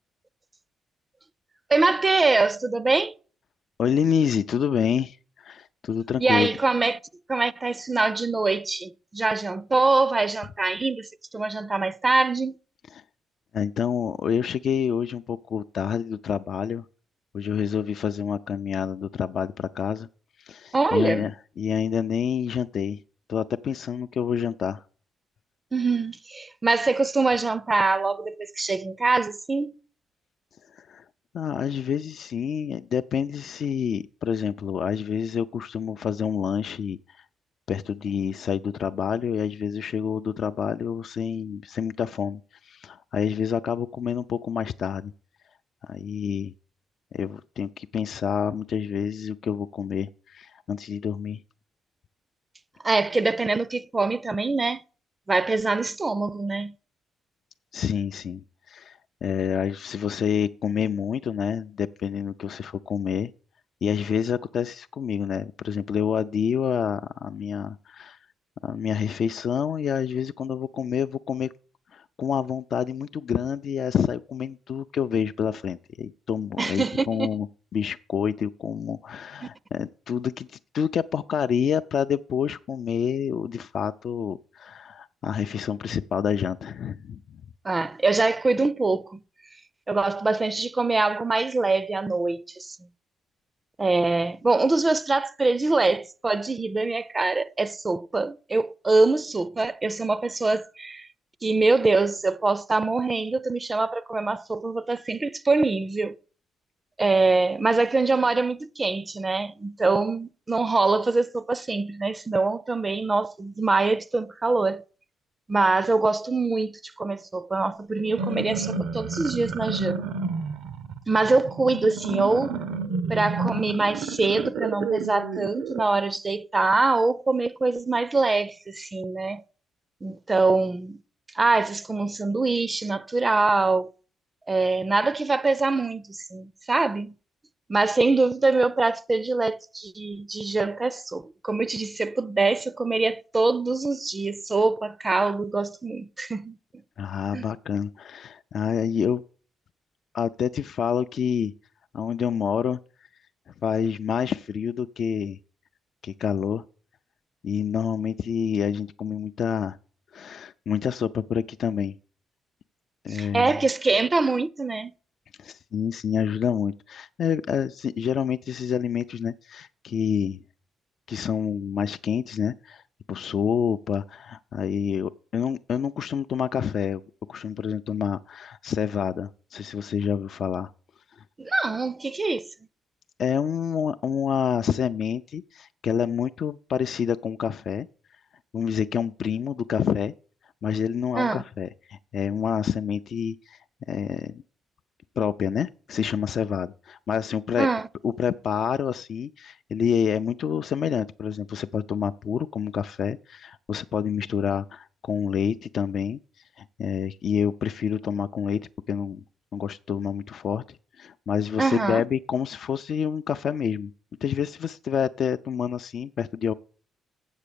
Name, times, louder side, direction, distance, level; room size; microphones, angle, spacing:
voice 1, 1.7-3.1 6.2-7.0 7.3-11.1 11.3-12.5 20.7-21.3 25.7-29.7 52.8-54.8 55.3-56.7 76.6-77.3 79.4-79.5 87.6-89.2 89.9-92.8 93.8-101.1 101.4-106.2 107.0-114.8 115.5-120.0 121.1-122.6 123.1-129.4 130.0-131.0 131.3-133.9 134.5-137.1 137.7-146.6 147.3-147.5 163.1-164.9 181.4-182.5 191.1-191.4 197.6-197.8 211.6-212.0, right 3 dB, 25° right, 0.4 m, -24 dB
voice 2, 3.8-6.5 12.9-13.0 13.5-16.8 17.3-20.1 20.4-23.0 23.3-24.8 30.8-31.0 31.3-37.2 37.7-45.1 45.8-46.5 47.1-51.4 57.7-63.3 63.8-68.2 68.6-71.5 71.9-77.5 77.7-87.2 147.0-149.2 150.1-151.5 151.9-152.8 153.6-155.4 156.0-156.6 157.4-159.8 160.1-161.9 163.0-163.5 165.4-170.4 171.1-172.8 173.1-177.0 177.3-180.7 183.2-187.9 188.5-190.1 190.6-193.6 193.9-194.4 195.2-197.7 198.0-206.2 206.6-208.6 208.9-209.2 209.5-213.9 214.2-216.5, left 7 dB, 60° left, 0.4 m, -28 dB
sound 1, 118.0-125.8, right 4 dB, 80° right, 0.6 m, -30 dB
7.6 x 7.2 x 6.8 m
cardioid pair, 90°, 0 cm